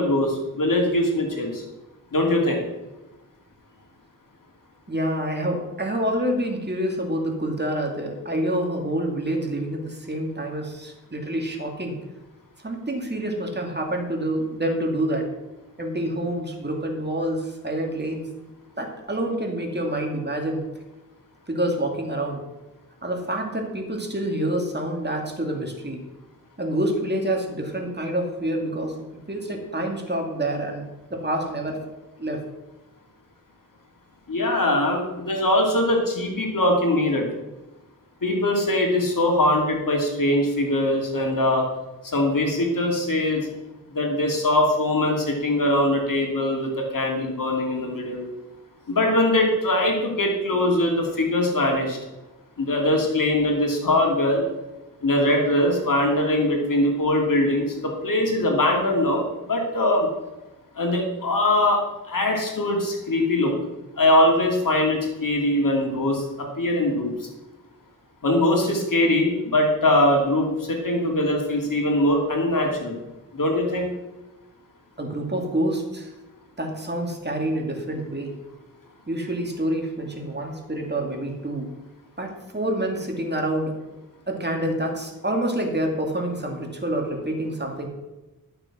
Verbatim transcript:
Goes, village gives me chills. Don't you think? Yeah, I have I have always been curious about the Guldara. The idea of a whole village living at the same time is literally shocking. Something serious must have happened to do, them to do that. Empty homes, broken walls, silent lanes. That alone can make your mind imagine fi- figures walking around. And the fact that people still hear sound adds to the mystery. A ghost village has different kind of fear because it feels like time stopped there and the past never left. Yeah, there's also the cheapy block in Meerut. People say it is so haunted by strange figures, and uh, some visitors say that they saw four men sitting around a table with a candle burning in the middle. But when they tried to get closer, the figures vanished. The others claim that they saw a girl in a red dress wandering between the old buildings. The place is abandoned now, but uh, and it uh, adds to its creepy look. I always find it scary when ghosts appear in groups. One ghost is scary, but uh, group sitting together feels even more unnatural. Don't you think? A group of ghosts? That sounds scary in a different way. Usually, stories mention one spirit or maybe two, but four men sitting around a candle, that's almost like they are performing some ritual or repeating something.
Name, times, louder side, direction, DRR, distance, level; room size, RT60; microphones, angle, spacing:
voice 1, 0.0-1.6 2.1-2.6 34.3-37.3 38.2-41.6 42.0-43.5 43.9-48.3 48.9-52.0 52.6-54.4 55.0-60.1 60.7-61.8 62.0-63.5 64.0-67.3 68.2-73.0 73.3-73.9, left 1 dB, 70° left, 0 dB, 2.8 m, -22 dB
voice 2, 4.9-12.0 12.6-15.3 15.8-18.3 18.8-20.6 21.5-22.4 23.0-26.0 26.6-28.9 29.3-31.8 32.2-32.4 75.0-76.1 76.6-78.4 79.1-81.7 82.2-83.8 84.3-87.9, right 1 dB, 30° right, 1 dB, 2.5 m, -27 dB
12.0 x 6.9 x 6.2 m, 1.1 s
wide cardioid pair, 70°, 34 cm